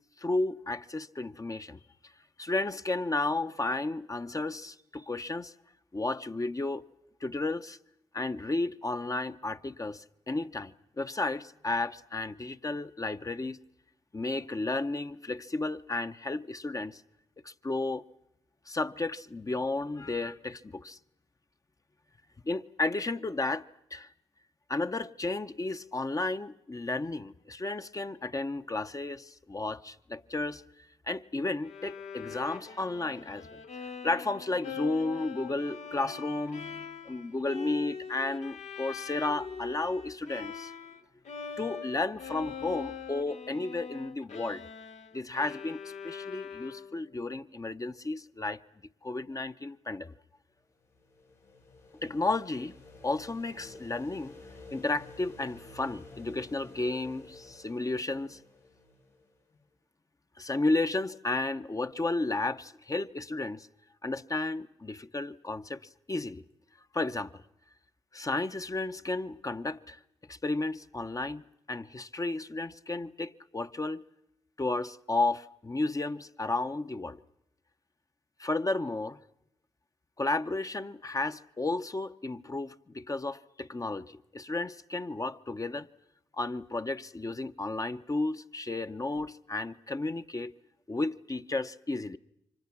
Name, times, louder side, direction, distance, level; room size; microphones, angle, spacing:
voice 1, 0.2-1.8 2.4-5.5 5.9-6.8 7.2-7.8 8.1-13.6 14.1-17.0 17.4-18.0 18.7-21.0 22.4-24.1 24.7-30.6 31.1-33.6 34.0-40.7 41.6-44.7 45.1-48.6 49.0-50.1 52.0-52.7 53.0-54.3 54.7-58.4 60.4-63.7 64.0-65.8 66.1-66.4 66.9-67.3 68.1-70.0 70.3-74.0 74.6-77.2 78.4-79.2 80.2-85.9 86.4-90.5 90.9-92.2, left 2 dB, 30° left, 0.9 m, -33 dB
Bowed string instrument, 31.6-41.0 41.3-47.1, left 6 dB, 70° left, 1.1 m, -42 dB
sound 1, 50.6-59.4, left 2 dB, 90° left, 6.4 m, -51 dB
29.0 x 24.5 x 6.0 m
supercardioid pair, 45°, 12 cm